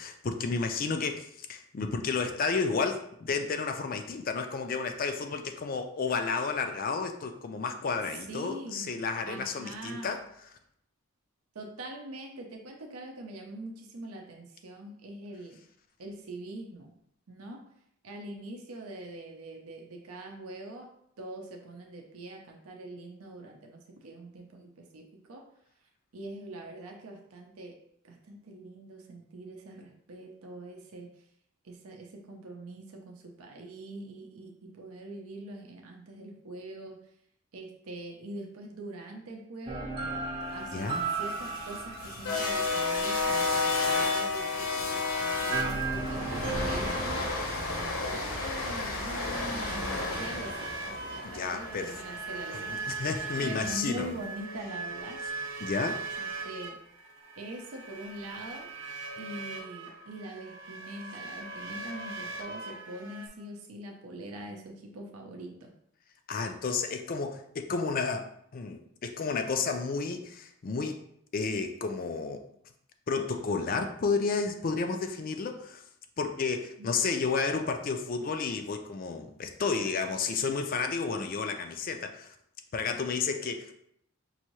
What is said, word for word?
Porque me imagino que, porque los estadios igual deben tener una forma distinta, ¿no? Es como que un estadio de fútbol que es como ovalado, alargado, esto es como más cuadradito, Sí, si las arenas son distintas. ajá. Totalmente, te cuento que algo que me llamó muchísimo la atención es el, el civismo, ¿no? Al inicio de, de- de- de- de cada juego, todos se ponen de pie a cantar el himno durante no sé qué, un tiempo en específico, y es la verdad que bastante, bastante lindo sentir ese respeto, ese, esa- ese compromiso con su país y, y- y poder vivirlo en- antes del juego, este, y después durante el juego hacen ¿Ya? ciertas cosas que son tradicionales, como cantar y, y- y tocar panderos. Es todo muy, muy, ¿qué decirte? Para Ya, algo que se perfecto. nace la ley. Me Es imagino. muy bonita, la verdad. ¿Ya? Este, eso por un lado, y, y la vestimenta, la vestimenta donde todos se ponen sí o sí la polera de su equipo favorito. Ah, entonces es como, es como una, mm, es como una cosa muy, muy eh, como protocolar, podría, podríamos definirlo. Porque, no sé, yo voy a ver un partido de fútbol y voy como estoy, digamos. Si soy muy fanático, bueno, llevo la camiseta. Pero acá tú me dices que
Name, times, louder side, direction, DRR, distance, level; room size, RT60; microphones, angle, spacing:
voice 1, 0.0-10.2 40.7-41.0 51.2-52.0 52.7-54.1 55.6-56.0 66.3-71.0 71.3-72.4 73.1-75.8 76.2-82.3 82.7-83.7, left 4 dB, 40° left, 7 dB, 0.4 m, -31 dB
voice 2, 8.3-8.9 9.3-10.1 11.5-15.6 16.0-16.9 17.3-17.6 18.0-20.9 21.2-25.4 26.1-27.8 28.0-31.1 31.6-37.0 37.5-39.9 40.5-47.2 47.6-52.8 53.4-55.2 56.2-56.8 57.4-58.7 59.2-65.7 76.8-76.9, right 2 dB, 80° right, 2 dB, 0.6 m, -43 dB
Suspense Tension Crescente, 39.7-43.3 45.5-47.8, right 4 dB, 25° right, 0.6 m, -35 dB
sound 1, 41.0-53.2, left 3 dB, 70° left, 0.8 m, -32 dB
sound 2, 49.2-63.3, right 3 dB, 60° right, 0.9 m, -40 dB
5.5 x 2.6 x 3.0 m, 0.73 s
head